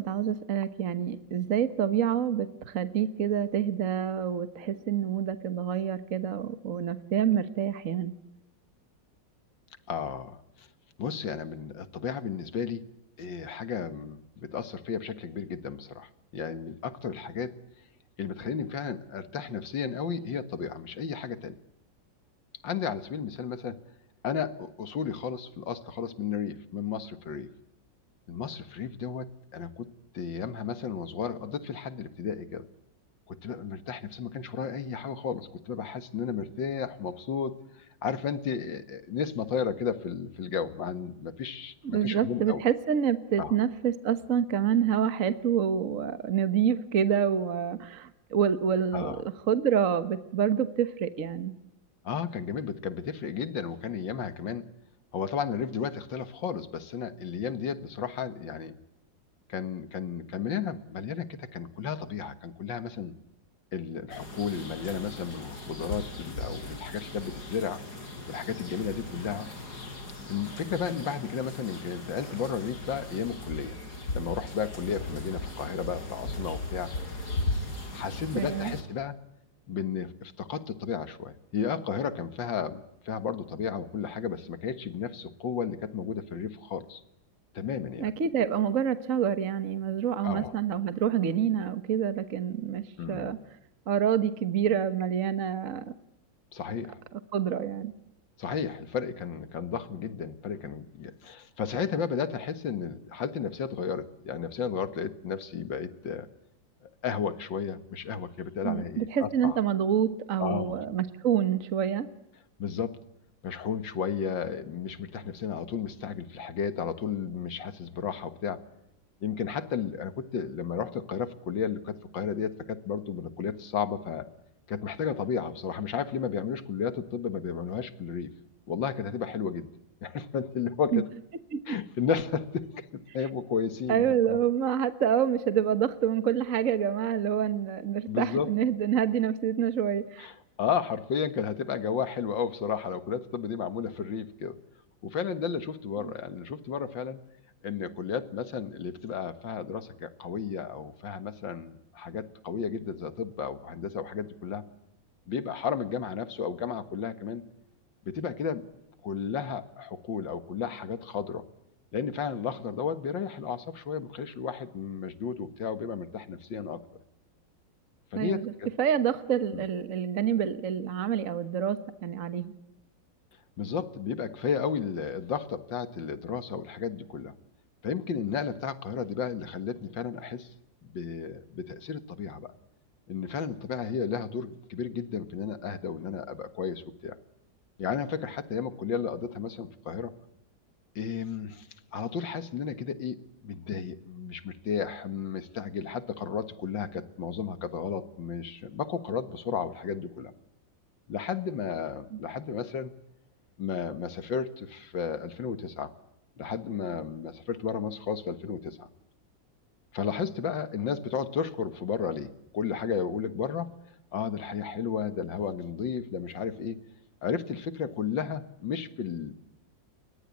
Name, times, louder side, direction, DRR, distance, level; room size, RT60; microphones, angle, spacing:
voice 1, 0.0-8.1 41.8-49.2 49.5-51.5 78.3-78.7 88.0-93.4 93.9-95.9 97.3-97.9 108.6-112.1 130.9-131.0 131.5-131.8 133.9-140.3 146.0-146.1 168.1-168.5 168.8-172.5 202.1-202.2, right 9 dB, 50° right, 12 dB, 1.5 m, -27 dB
voice 2, 9.9-10.7 11.0-12.8 13.2-17.5 18.2-21.6 22.6-23.8 24.2-27.5 28.3-29.9 30.1-32.7 33.3-37.5 38.0-42.6 43.4-43.5 48.9-49.2 52.0-54.7 55.1-58.8 59.5-63.1 63.7-67.8 68.3-69.5 70.3-73.8 74.1-76.9 77.9-79.2 79.7-87.0 87.5-88.1 90.2-90.5 93.0-93.3 96.5-97.0 98.4-106.3 107.0-109.6 110.4-110.8 112.6-113.0 113.4-118.6 119.2-124.3 124.7-128.3 128.7-129.7 130.0-131.1 131.7-134.4 138.1-138.5 140.2-144.6 145.0-147.2 147.6-154.6 155.3-157.4 158.1-158.6 159.0-161.4 161.9-166.8 168.1-168.7 169.5-169.6 173.6-177.3 177.8-180.5 180.8-182.5 183.1-187.2 187.8-190.1 191.0-200.3 201.1-202.9 203.6-205.9 206.4-208.9 209.9-213.7 214.1-216.8 217.2-219.4, left 7 dB, 80° left, 12 dB, 2.2 m, -33 dB
sound 1, 64.1-78.8, left 2 dB, 55° left, 4.8 m, -37 dB
29.0 x 23.5 x 8.5 m, 0.85 s
omnidirectional pair, 2.0 m